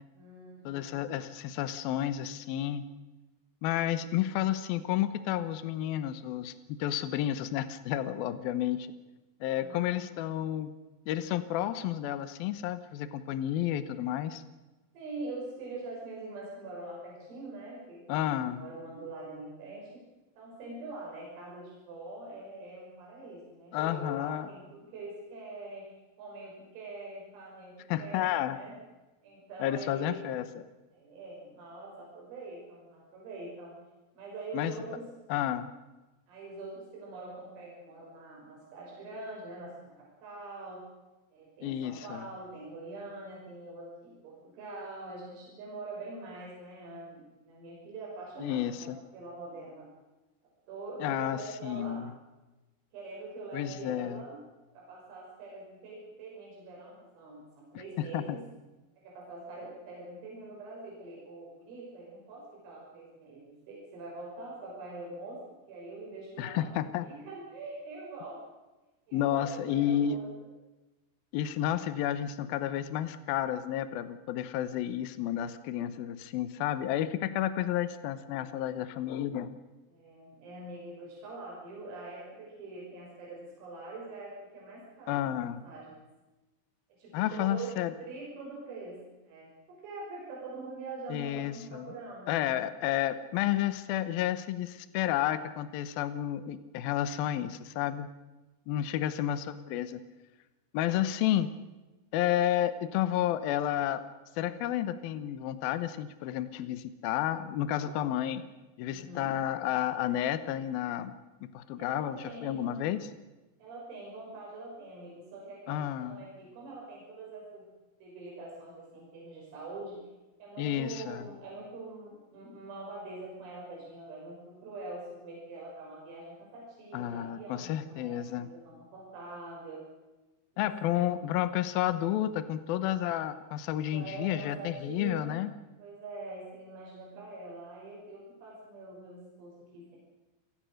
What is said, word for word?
todas essa, essas sensações assim. Mas me fala assim, como que tá os meninos, os teus sobrinhos, os netos dela, obviamente. É, como eles estão. Eles são próximos dela, assim, sabe? Fazer companhia e tudo mais. Tem os filhos das minhas irmãs que moram lá pertinho, né? Que Ah, moram uma do lado e uma empreste. Estão sempre lá, né? Casa de vó é, é um paraíso, né? Chega lá, aham. tem tudo que eles querem, comem o que querem, fazem o que querem, né? Aí Então eles fazem a eles, festa. é, nossa, aproveitam, aproveitam. Mas aí os Mas, outros, ah, aí os outros que não moram tão perto, moram na, na cidade grande, né? Na, na capital. É, tem São isso. Paulo, tem Goiânia, tem eu aqui em Portugal. A gente demora bem mais, né? A, a minha filha é apaixonada Isso. pela, pela avó dela. Toda vez Ah, vai para lá, sim. querendo que eu leve Pois é. ela para passar as férias inte- inteirinha de verão, que são, são três meses. Ela quer passar as férias férias inteirinha no Brasil. Eu falei, ô, bonita, eu não posso ficar lá três meses. Você você vai voltar só para aeromoça, porque aí eu investo minha grana aqui e volto. E agora Nossa, com o e, aeromoça. e se nossa, viagens estão cada vez mais caras, né, para poder fazer isso, mandar as crianças assim, sabe? Aí fica aquela coisa da distância, né, a saudade da família. É, amiga, e vou te falar, viu? A época que tem as férias escolares é a época que é mais cara as Ah, passagens. É tipo o ah, fala dobro e o sério. triplo do preço. É. Porque é a época que tá todo mundo viajando, tá todo mundo Isso. procurando. É, é, mas já, se- já é se desesperar que aconteça algo em relação a isso, sabe? Não chega a ser uma surpresa. Mas assim, é, e tua avó, ela, será que ela ainda tem vontade, assim, de, por exemplo, te visitar? No caso da tua mãe, de Uhum. visitar a, a neta aí na, em Portugal, Ela ela já foi alguma tem, vez? ela tem vontade, ela tem, amigo. Só que a questão é Ah, que, como ela tem todas essas debilitações assim em termos de saúde, é isso. muito, é muito malvadeza com ela, tadinha, velho. Muito cruel submeter ela para uma viagem cansativa de Ah, com avião, com ela numa certeza. posição confortável. É, para um, para uma pessoa adulta, com todas a, com a saúde em dia, já é terrível, Cansativa. né? Pois é, aí você imagina para ela. Aí eu que faço meu, meu esforço aqui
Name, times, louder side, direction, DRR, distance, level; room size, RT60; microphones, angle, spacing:
voice 1, 0.1-1.1 9.5-10.0 14.9-20.0 20.4-28.7 29.2-30.2 30.9-33.8 34.1-35.0 36.3-39.7 40.2-40.8 41.3-49.9 50.7-52.0 52.9-54.4 54.7-58.4 59.0-65.4 65.7-66.7 67.0-68.4 69.1-70.3 79.9-85.4 85.6-86.0 86.9-87.7 88.0-92.5 100.8-101.0 108.9-109.4 111.8-112.8 113.6-117.7 118.0-120.0 120.4-129.8 130.5-131.1 133.9-135.4 135.8-140.0, right 2 dB, 90° right, -3 dB, 8.5 m, -44 dB
voice 2, 0.7-2.8 3.6-8.9 9.4-10.7 11.1-14.4 18.1-18.7 23.7-24.5 27.9-28.6 29.6-30.5 34.5-34.7 35.3-35.7 41.6-42.3 48.4-49.0 51.0-52.1 53.5-54.2 58.0-58.2 66.4-67.1 69.1-70.2 71.3-79.5 85.1-85.6 87.1-87.9 91.1-91.9 92.3-98.1 98.7-100.0 100.7-101.5 102.1-104.1 104.4-108.4 108.8-111.2 111.5-113.0 115.7-116.2 120.6-121.2 126.9-128.5 130.6-135.5, left 12 dB, 90° left, 12 dB, 2.1 m, -31 dB
29.0 x 19.5 x 6.5 m, 1.1 s
omnidirectional pair, 5.8 m